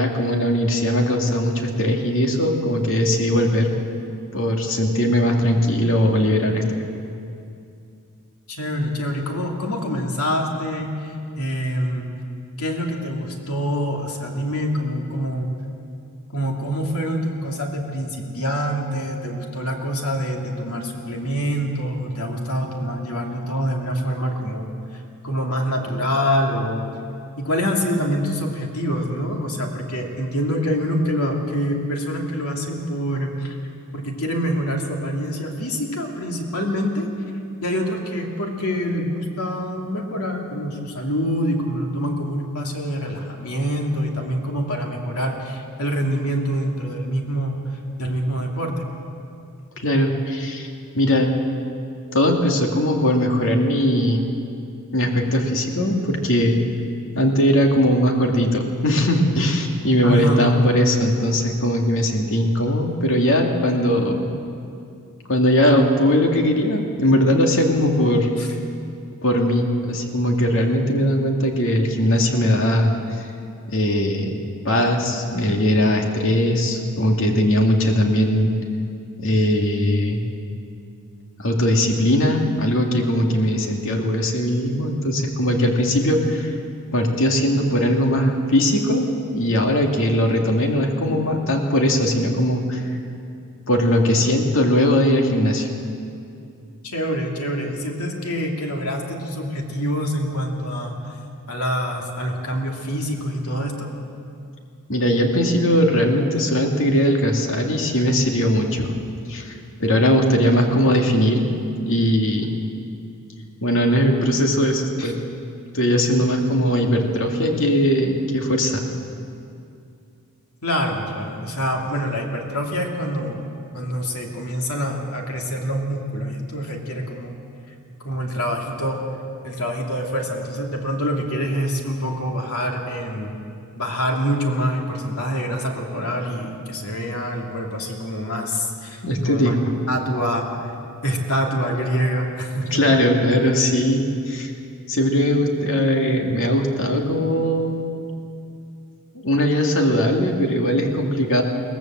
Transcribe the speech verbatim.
Como en la universidad me causaba mucho estrés y eso, como que decidí volver por sentirme más tranquilo o liberar estrés. Chévere, chévere. ¿Y cómo, cómo comenzaste? Em, ¿qué es lo que te gustó? O sea, dime cómo, cómo, cómo, cómo fueron tus cosas de principiante. ¿Te gustó la cosa de, de tomar suplementos? ¿O te ha gustado tomar, llevarlo todo de una forma como, como más natural? O, ¿y cuáles han sido también tus objetivos, no? O sea, porque entiendo que hay unos que lo, que personas que lo hacen por, porque quieren mejorar su apariencia física principalmente, y hay otros que es porque les gusta mejorar como su salud y como lo toman como un espacio de relajamiento y también como para mejorar el rendimiento dentro del mismo, del mismo deporte. Claro, mira, todo empezó como por mejorar mi, mi aspecto físico, porque antes era como más gordito y me molestaban por Ajá. eso, entonces como que me sentí incómodo, pero ya cuando, cuando ya obtuve lo que quería, en verdad lo hacía como por, por mí, así como que realmente me he dado cuenta que el gimnasio me da eh, paz, me libera estrés, como que tenía mucha también eh, autodisciplina, algo que como que me sentía orgulloso de mí mismo, entonces como que al principio partió siendo por algo más físico y ahora que lo retomé no es como más tan por eso, sino como por lo que siento luego de ir al gimnasio. Chévere, chévere. ¿Sientes que, que lograste tus objetivos en cuanto a, a las, a los cambios físicos y todo esto? Mira, yo al principio realmente solamente quería adelgazar y sí me sirvió mucho, pero ahora me gustaría más como definir y bueno, en el proceso de eso estoy, estoy haciendo más como hipertrofia que, que fuerza. Claro, claro. O sea, bueno, la hipertrofia es cuando, cuando se comienzan a, a crecer los músculos y esto requiere como, como el trabajito, el trabajito de fuerza. Entonces, de pronto lo que quieres es un poco bajar, em, bajar mucho más el porcentaje de grasa corporal y que se vea el cuerpo así como más, como más Estético. estatua, estatua griega. Claro, claro, sí. Siempre me, gust- eh, me ha gustado como una vida saludable, pero igual es complicado.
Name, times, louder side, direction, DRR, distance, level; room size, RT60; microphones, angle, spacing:
voice 1, 0.0-3.7 4.3-6.6 49.8-50.7 50.9-51.3 52.1-54.3 54.9-56.6 57.1-64.3 65.3-68.4 69.2-72.9 73.7-74.4 74.6-78.5 79.2-80.2 81.4-86.5 86.9-89.1 89.3-92.8 93.7-95.7 104.9-109.0 109.3-109.5 109.8-111.4 111.8-112.5 113.6-115.2 115.7-118.9 139.0-139.5 142.7-144.5 144.9-147.9 149.1-151.4, equal, 65° left, 2 dB, 2.4 m, -19 dB
voice 2, 8.5-12.1 12.6-15.5 16.3-24.7 25.2-26.8 27.4-33.5 33.9-37.1 37.6-47.6 48.0-48.8 60.0-60.6 68.4-68.5 96.8-101.0 101.5-103.9 115.0-115.1 120.6-123.4 123.7-127.3 128.0-129.0 129.4-133.3 133.7-139.5 139.9-140.5 141.0-142.8, equal, 85° left, 1 dB, 2.9 m, -25 dB
22.5 x 17.5 x 7.6 m, 2.5 s
head